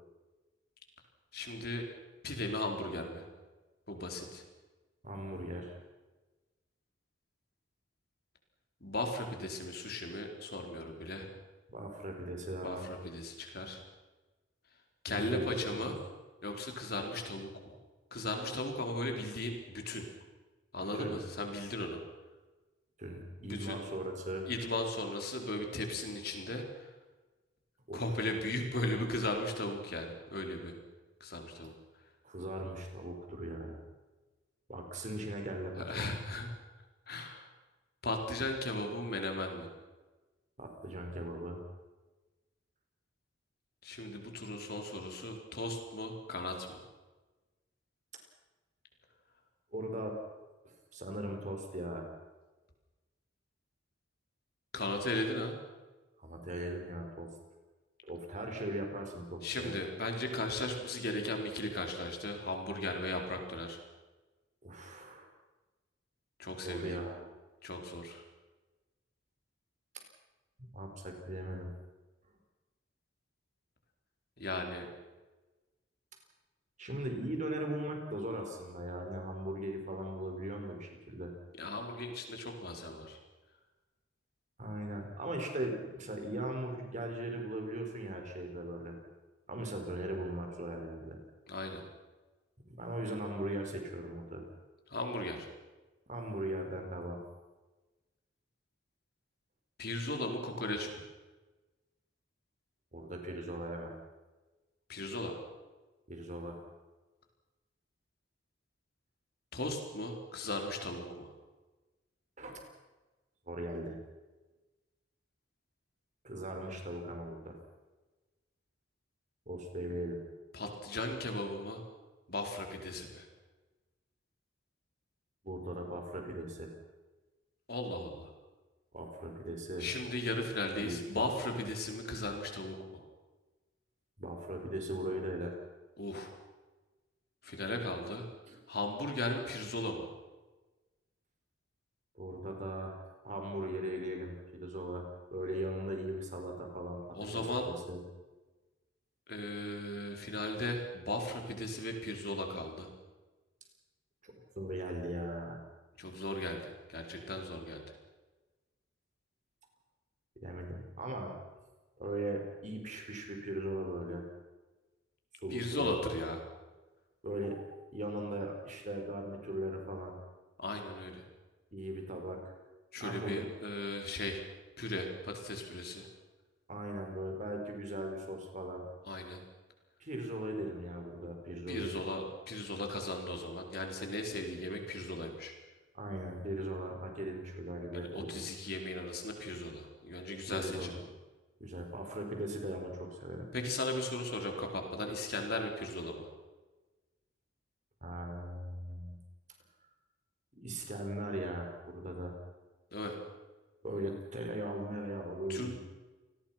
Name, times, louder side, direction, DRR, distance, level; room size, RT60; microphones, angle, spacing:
voice 1, 1.3-1.8 2.2-3.3 3.9-4.4 8.8-11.3 12.6-13.8 15.0-16.0 16.4-17.7 18.1-20.1 20.7-22.0 23.4-23.8 24.5-26.9 27.9-30.7 31.2-31.7 35.8-36.5 37.1-37.5 38.0-39.7 43.8-46.8 54.7-55.6 59.4-63.8 66.4-67.0 67.6-68.2 74.4-74.9 81.6-83.2 91.5-91.8 94.9-95.5 99.8-101.0 104.9-105.4 109.5-111.3 120.5-121.8 122.3-123.3 127.7-128.3 129.8-133.0 136.0-136.3 137.4-138.3 138.7-140.1 147.1-147.7 149.3-152.9 156.0-157.9 165.5-166.4 170.6-171.2 172.9-174.4 174.8-176.1 179.0-179.4 181.7-185.5 187.9-190.9 193.5-196.3 202.9-203.2 205.5-205.8, left 2 dB, 55° left, 4 dB, 4.5 m, -37 dB
voice 2, 5.0-5.8 11.7-12.9 15.1-15.9 20.9-21.2 23.0-24.4 27.9-28.0 32.2-33.8 34.7-36.1 40.6-41.6 49.7-50.2 50.6-52.1 56.2-57.3 58.0-59.7 64.6-65.3 66.6-67.3 70.6-71.7 76.8-81.3 84.6-88.9 89.5-91.2 92.7-94.5 96.1-97.2 102.9-103.9 106.1-106.6 112.4-112.6 113.5-114.0 116.2-117.6 119.5-120.2 125.4-126.7 128.9-129.9 130.8-131.2 134.2-135.6 138.5-138.6 142.1-148.0 154.2-155.6 160.4-161.3 162.0-164.2 165.4-166.0 167.2-167.6 167.9-170.2 171.7-172.5 173.0-173.4 176.7-178.8 180.0-181.9 185.9-188.4 190.5-191.0 191.6-193.5 198.0-199.2 200.5-202.3 203.8-205.8, right 1 dB, 40° right, 3 dB, 5.1 m, -39 dB
28.5 x 20.5 x 6.0 m, 1.2 s
head